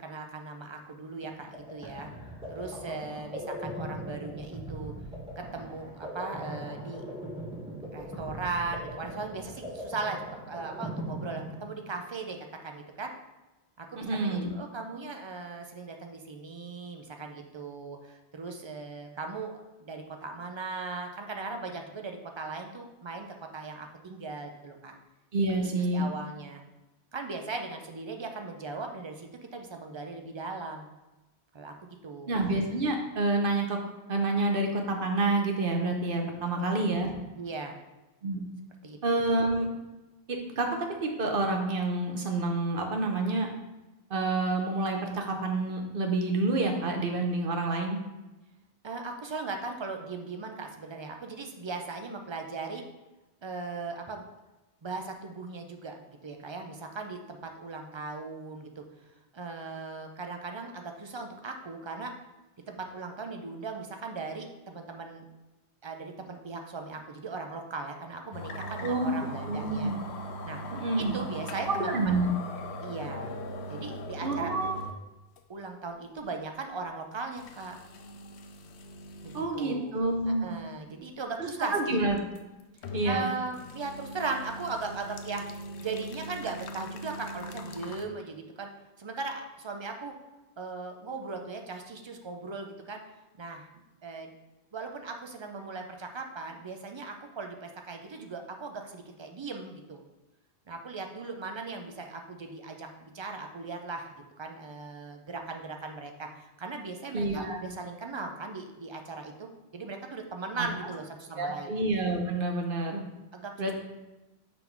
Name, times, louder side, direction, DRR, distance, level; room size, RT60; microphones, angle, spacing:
voice 1, 0.0-2.1 2.5-4.9 5.4-7.0 7.9-10.2 10.5-12.4 12.6-13.1 13.8-19.5 19.8-24.9 25.6-26.6 27.1-30.9 31.5-32.4 36.6-36.9 37.3-37.8 38.8-39.2 48.8-52.8 53.4-54.3 54.8-58.8 59.3-62.1 62.7-65.3 65.8-70.0 70.4-70.6 71.0-72.2 72.8-73.4 73.7-74.5 75.5-77.8 79.2-79.9 80.2-82.0 82.8-85.4 85.8-88.7 89.0-90.1 90.6-93.0 93.4-93.7 94.0-94.3 94.7-100.0 100.7-111.7 113.3-113.7, right 3 dB, 35° right, 4 dB, 0.5 m, -38 dB
sound 1, 1.2-12.1, equal, 5° right, 1.4 m, -40 dB
voice 2, 13.9-14.5 25.3-26.1 32.3-33.8 34.1-37.1 38.2-38.4 39.0-39.7 40.4-43.5 44.1-48.0 68.8-69.1 69.5-70.0 70.7-71.2 71.7-72.3 74.2-74.8 79.3-80.5 81.7-82.2 82.9-83.3 107.1-107.7 110.6-110.7 111.4-113.0 113.6-113.7, right 2 dB, 55° right, 3 dB, 1.0 m, -28 dB
sound 2, 68.3-75.0 75.4-75.5 76.2-76.3 77.4-79.5 80.0-80.1 82.2-83.2 83.5-88.1, equal, 90° left, 0.9 m, -41 dB
sound 3, 68.4-73.6, left 3 dB, 65° left, 1.0 m, -44 dB
5.8 x 3.9 x 4.5 m, 1.1 s
omnidirectional pair, 1.1 m